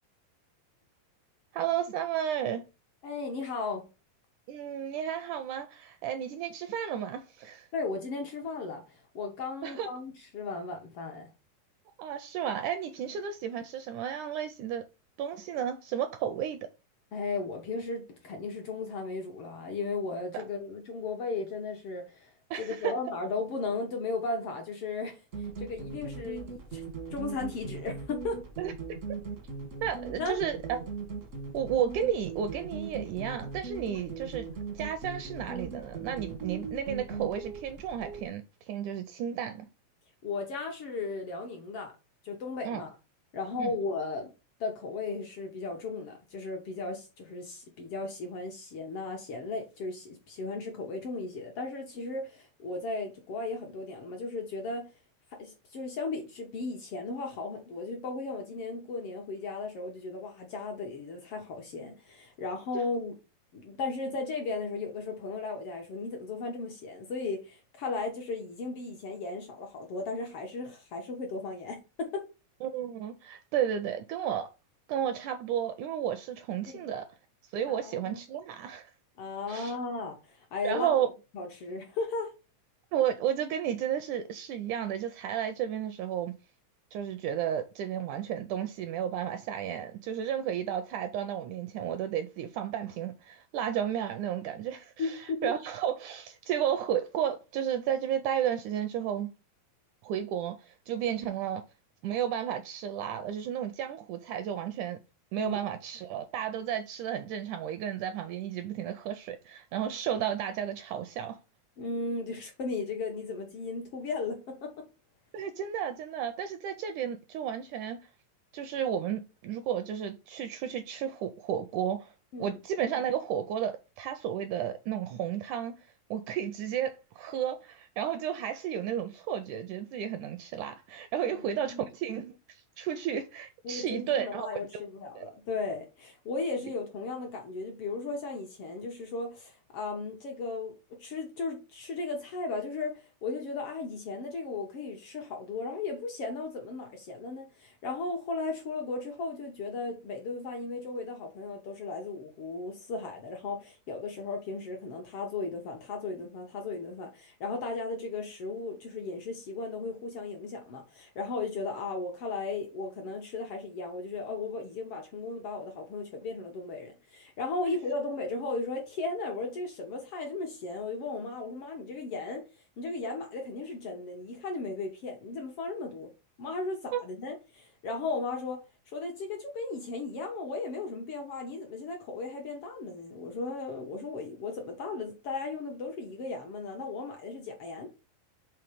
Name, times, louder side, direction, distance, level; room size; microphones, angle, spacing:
voice 1, 1.5-2.6 4.5-7.7 9.6-9.9 12.0-14.8 15.2-16.7 20.3-20.4 22.5-23.0 28.6-28.7 29.8-30.9 31.5-34.4 34.8-39.7 42.7-42.8 43.6-43.7 72.6-74.5 74.9-77.1 77.5-78.9 79.5-79.8 80.6-81.1 82.9-86.3 86.9-99.3 100.0-101.6 102.0-105.0 105.3-111.4 115.3-118.0 118.5-122.1 122.4-125.7 126.1-134.5 134.7-134.8 135.2-135.3 167.6-167.7 176.9-177.0, right 9 dB, 80° right, 1.8 m, -33 dB
voice 2, 3.0-3.8 7.7-11.3 17.1-22.3 22.6-26.8 27.1-28.4 30.2-30.4 40.2-41.9 42.2-42.9 43.3-44.3 44.6-54.9 55.3-63.1 63.5-72.2 77.7-78.2 79.2-80.9 81.3-82.3 95.0-95.5 105.4-105.6 111.8-114.8 122.3-122.6 131.2-131.8 133.6-172.4 172.8-176.1 176.4-178.6 178.9-187.9, left 3 dB, 70° left, 1.4 m, -36 dB
sound 1, 25.3-38.2, right 5 dB, 60° right, 0.7 m, -39 dB
5.8 x 3.8 x 4.9 m
omnidirectional pair, 3.9 m